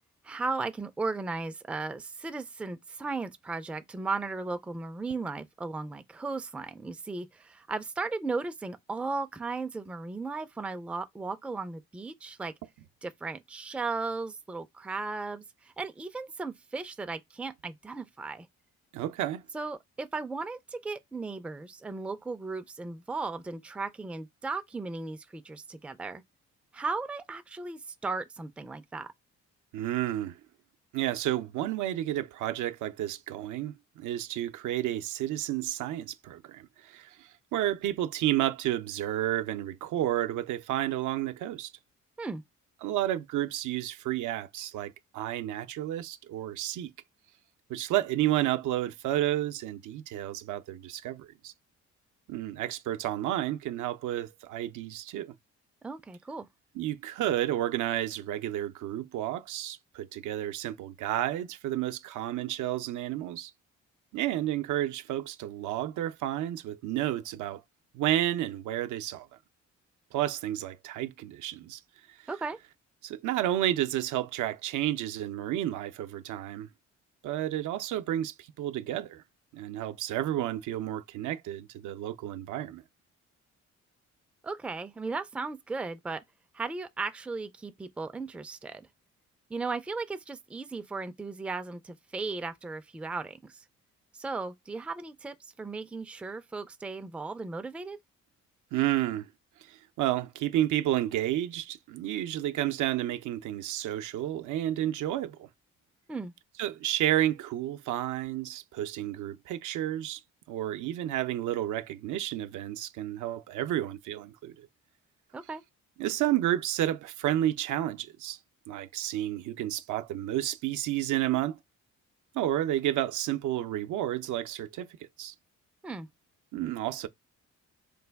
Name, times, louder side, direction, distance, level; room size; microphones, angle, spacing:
voice 1, 0.2-12.5 13.0-18.5 19.5-26.2 26.7-29.1 42.2-42.4 55.8-56.5 72.3-72.6 84.4-86.2 86.5-88.9 89.5-93.6 94.1-98.0 106.1-106.3 115.3-115.6 125.8-126.1, right 3 dB, 5° right, 0.3 m, -36 dB
voice 2, 18.9-19.4 29.7-30.4 30.9-41.7 42.8-46.9 47.7-51.5 52.3-55.3 56.8-63.5 64.1-67.6 67.9-69.3 70.1-71.8 72.1-72.3 73.0-76.7 77.2-79.2 79.5-82.8 98.7-99.3 99.6-105.5 106.6-110.2 110.5-114.7 116.0-118.4 118.7-121.6 122.3-124.9 125.2-125.3 126.5-127.1, right 13 dB, 80° right, 0.5 m, -31 dB
3.2 x 2.2 x 3.3 m
cardioid pair, 90°, 30 cm